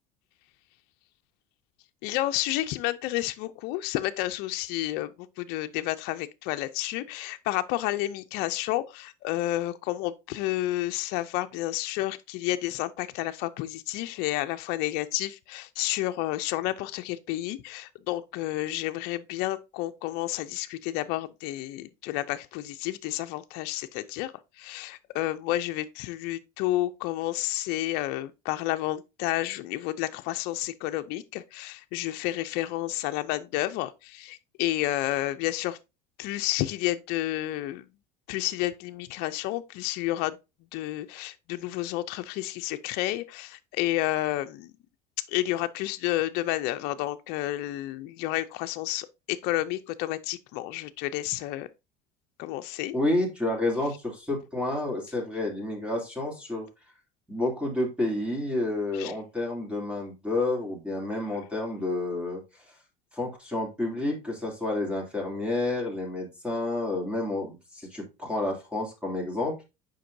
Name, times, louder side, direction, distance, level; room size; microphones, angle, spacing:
voice 1, 2.0-5.1 5.4-24.3 24.6-35.8 36.2-37.8 38.3-40.4 40.7-44.7 45.3-51.7 52.4-52.9 59.0-59.1, left 15 dB, 65° left, 0.5 m, -30 dB
voice 2, 52.9-56.7 57.3-62.6 63.1-69.6, left 2 dB, 5° right, 2.8 m, -30 dB
7.5 x 5.2 x 2.6 m
supercardioid pair, 115°, 18 cm